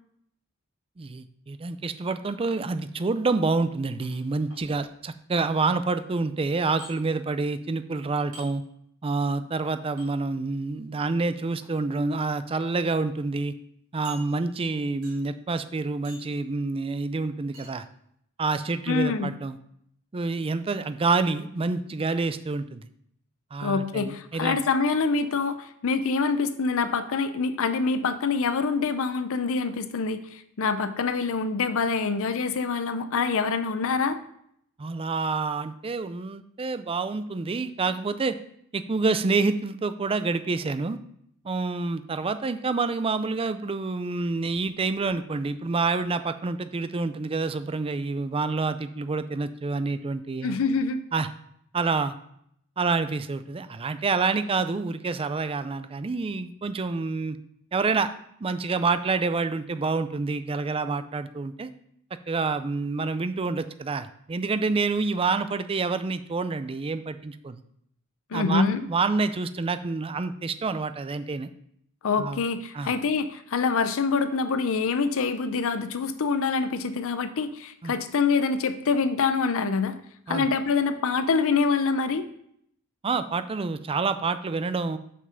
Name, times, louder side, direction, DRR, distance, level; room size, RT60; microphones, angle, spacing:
voice 1, 1.0-8.6 9.0-13.5 13.9-17.8 18.4-19.6 20.1-22.9 23.5-24.6 34.8-38.4 38.7-41.0 41.4-50.6 51.1-51.3 51.7-52.1 52.8-57.4 57.7-58.1 58.4-61.7 62.3-67.6 68.3-71.5 72.2-72.4 72.7-72.9 77.8-77.9 80.3-80.5 83.0-85.0, right 3 dB, 25° right, 11 dB, 0.4 m, -27 dB
sound 1, 4.0-4.6 6.8-6.9 8.3-8.5 10.0-10.1 11.4-11.7 12.4-12.5 12.9-13.0 14.0-14.7 15.0-15.4 16.0-16.4 17.5-17.7, right 1 dB, 70° right, 2.9 m, -47 dB
voice 2, 18.9-19.3 23.6-34.2 50.4-51.0 68.3-68.9 72.0-80.0 80.3-82.3, left 4 dB, 65° left, 11 dB, 0.5 m, -25 dB
6.6 x 5.6 x 5.1 m, 0.71 s
head